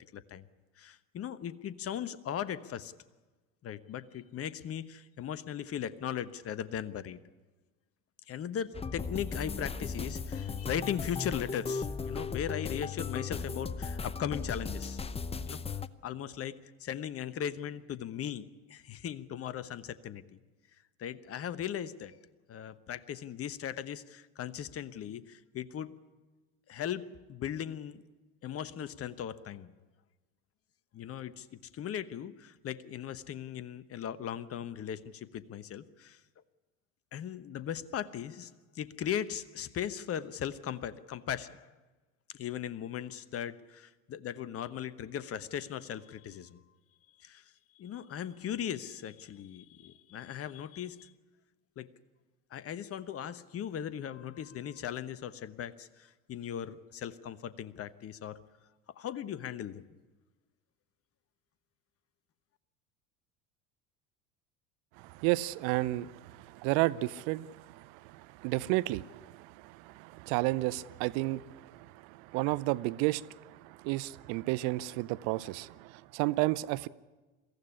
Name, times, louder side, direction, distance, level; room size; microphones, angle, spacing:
voice 1, 0.1-0.4 0.8-2.9 3.6-7.2 8.3-15.0 15.5-15.7 16.0-20.2 21.0-22.2 22.5-25.9 26.7-28.0 28.4-29.7 30.9-36.2 37.1-41.7 42.3-46.6 47.2-47.4 47.8-51.1 51.8-51.9 52.5-58.4 59.0-59.8, left 9 dB, 35° left, 1.1 m, -38 dB
sound 1, 8.7-15.9, left 5 dB, 15° left, 0.7 m, -37 dB
voice 2, 65.0-76.9, right 19 dB, 55° right, 0.7 m, -32 dB
22.5 x 15.0 x 9.9 m
hypercardioid pair, 75°, 42 cm